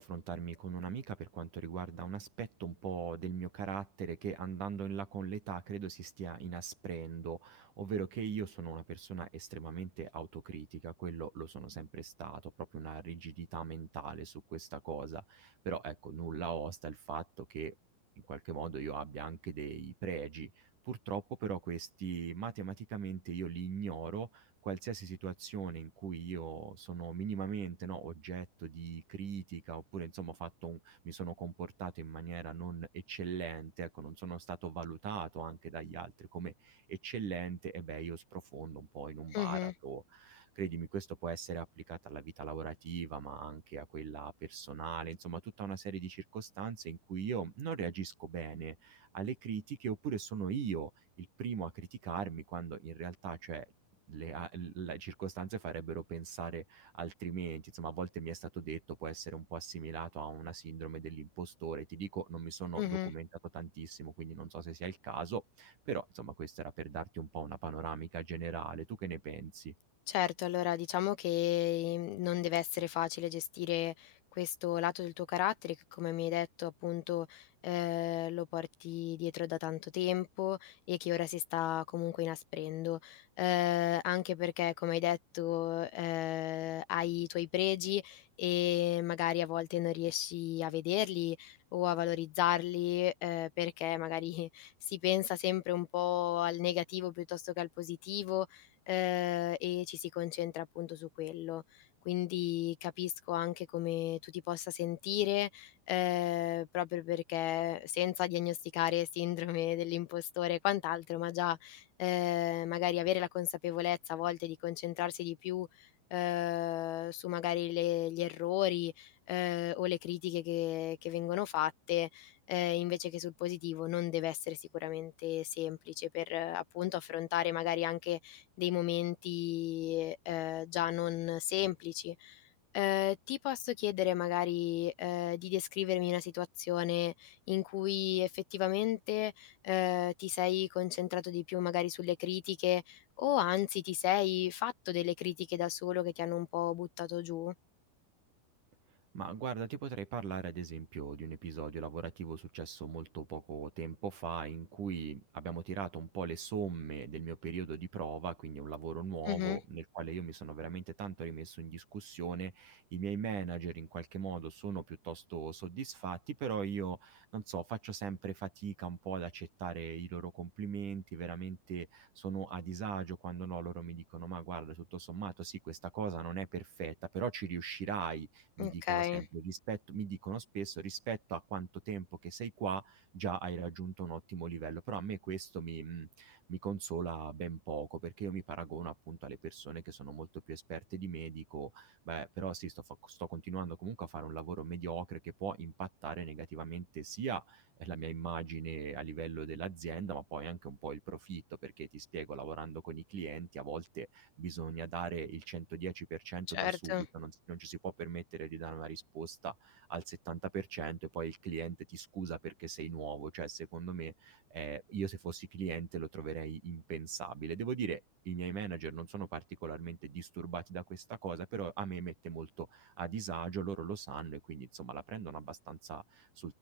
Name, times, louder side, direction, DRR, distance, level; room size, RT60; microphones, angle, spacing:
voice 1, 0.0-17.7 18.2-20.5 20.8-50.9 51.2-53.7 54.1-63.3 63.5-69.7 149.1-226.5, right 7 dB, 50° right, 4.0 m, -40 dB
voice 2, 39.3-39.7 62.8-63.1 70.1-132.4 132.7-147.5 159.3-159.6 178.6-179.2 206.5-207.1, left 14 dB, 80° left, 2.5 m, -33 dB
open air
omnidirectional pair, 4.9 m